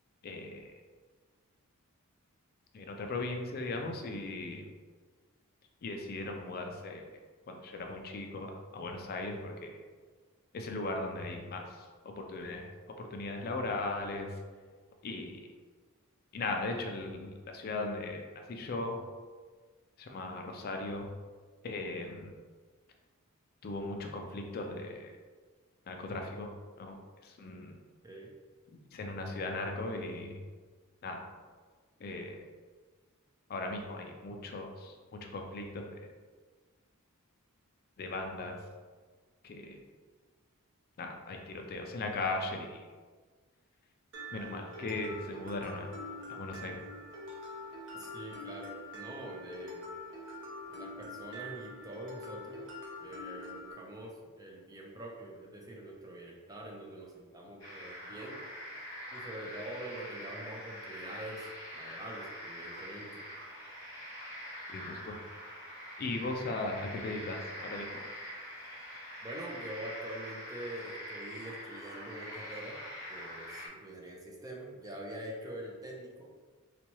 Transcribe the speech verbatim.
eh, en otra provincia, digamos, y, y decidieron mudarse cuando yo era muy chico a, a Buenos Aires porque es el lugar donde hay más oportunidades, oportunidades laborales y, y nada, de hecho el- la ciudad donde nací yo, se llama Rosario, eh, tuvo muchos conflictos de narcotráfico, ¿no? Es un, Ok. es en una ciudad narco y nada. eh, Ahora mismo hay muchos, muchos conflictos de, de bandas que, nada, hay tiroteos en la calle y menos mal que se mudaron a, a Buenos Aires. Sí, claro. No, de las personas y todos nosotros eh, buscamos el bien propio, es decir, nuestro bienestar, en donde nos sintamos eh, bien y sobre todo donde tengamos más oportunidades laborales, evidentemente. Sí, por supuesto. ¿Y vos a, a qué te dedicas ahora mismo? Bueno, yo actualmente estoy estudiando una carrera que es ingeniería en sistemas. Ya había hecho el técnico,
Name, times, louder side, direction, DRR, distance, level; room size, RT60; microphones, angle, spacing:
voice 1, 0.2-0.7 2.7-4.7 5.8-7.0 7.5-9.8 10.5-14.3 15.0-15.4 16.3-19.0 20.0-21.1 21.6-22.3 23.6-25.1 25.9-26.5 26.8-27.8 28.7-30.4 31.0-31.3 32.0-32.4 33.5-36.1 38.0-38.6 39.4-39.8 41.0-42.9 44.3-45.9 46.3-46.9 47.9-48.0 64.7-65.2 66.0-68.1, left 2 dB, 45° left, 3 dB, 0.4 m, -38 dB
Mallet percussion, 44.1-53.7, left 1 dB, 60° right, 0.7 m, -45 dB
voice 2, 48.0-49.9 50.7-52.6 53.0-58.4 59.1-63.2 69.2-72.8 73.1-76.3, right 1 dB, 15° right, -1 dB, 0.5 m, -45 dB
sound 1, 57.6-73.7, equal, 20° left, 1.1 m, -44 dB
4.1 x 2.3 x 2.9 m, 1.5 s
head